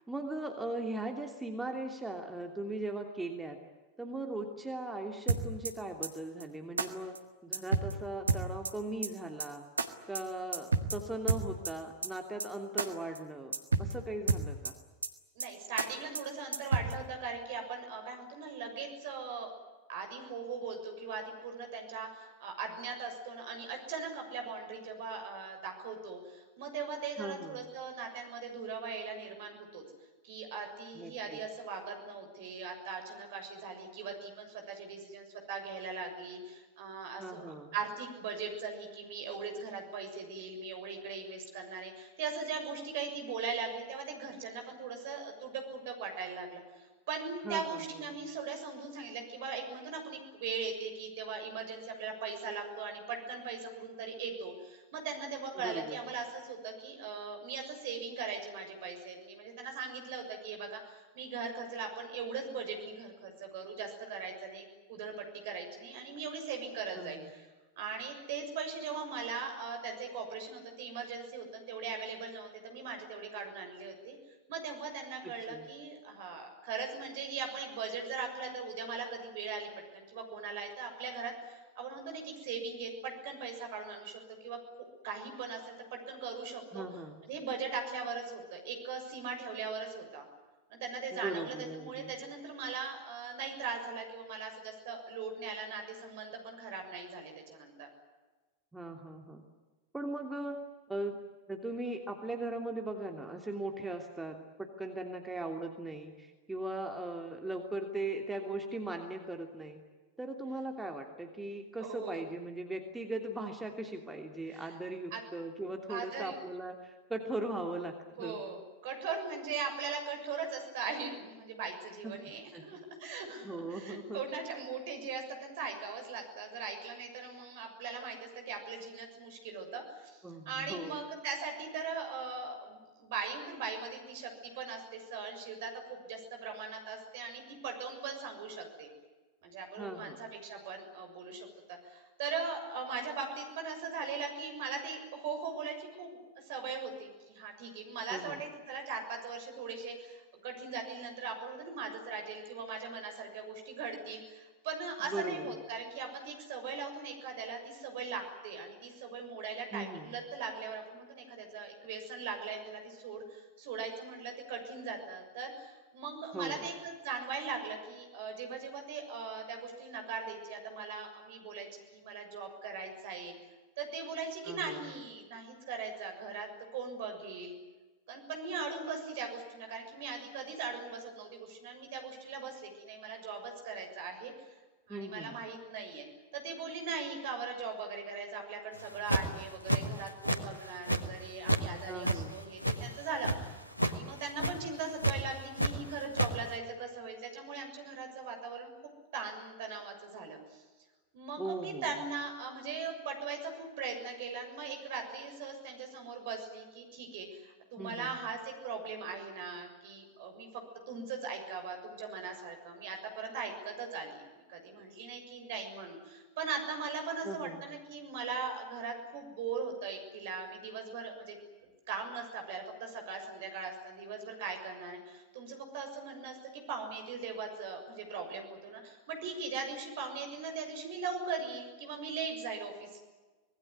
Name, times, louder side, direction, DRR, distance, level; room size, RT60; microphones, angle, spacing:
voice 1, 0.0-3.6 4.0-7.1 7.4-9.6 10.1-13.5 13.8-14.8 27.2-27.6 30.9-31.4 37.2-37.7 47.4-48.0 55.6-56.0 66.9-67.3 75.2-75.7 86.7-87.2 91.1-92.1 98.7-99.4 99.9-100.6 100.9-101.2 101.5-109.8 110.2-117.9 118.2-118.4 122.0-122.1 122.5-122.6 123.4-124.2 130.2-131.0 139.8-140.2 148.1-148.4 155.0-155.5 159.7-160.1 166.3-166.6 174.5-174.9 184.9-185.4 191.9-192.4 201.4-201.9 207.8-208.1 217.2-217.6, right 2 dB, 10° right, 3 dB, 3.0 m, -39 dB
sound 1, 5.3-5.7 6.0-6.1 6.4-6.5 6.8-6.9 7.1-7.2 7.5-7.9 8.3-8.7 9.0-9.1 9.4-9.5 9.8-9.9 10.1-10.2 10.5-11.0 11.3-11.7 12.0-12.1 12.4-12.5 12.8-12.9 13.1-13.2 13.5-13.9 14.3-14.7 15.0-15.1 15.4-15.5 15.8-15.9 16.1-16.2 16.5-16.9, right 4 dB, 75° right, 1.7 m, -29 dB
voice 2, 15.4-19.5 19.9-29.8 30.2-37.4 37.7-67.5 67.8-74.2 74.5-84.6 85.0-86.9 87.2-90.3 90.7-97.9 111.8-112.1 114.4-114.7 115.1-115.2 115.9-116.4 118.2-138.9 139.4-173.3 173.8-177.5 178.1-184.3 184.9-186.1 186.3-198.7 199.1-200.6 201.1-214.2 214.5-221.4 221.9-233.0, right 5 dB, 50° right, 5 dB, 6.9 m, -40 dB
sound 2, 188.8-189.4 189.7-190.4 190.7-191.7 191.9-193.4 193.7-194.0 194.3-194.5 195.0-195.7 196.0-196.3, right 1 dB, 90° left, 1.6 m, -29 dB
26.0 x 20.0 x 9.9 m, 1.2 s
figure-of-eight pair, 90°, 0 cm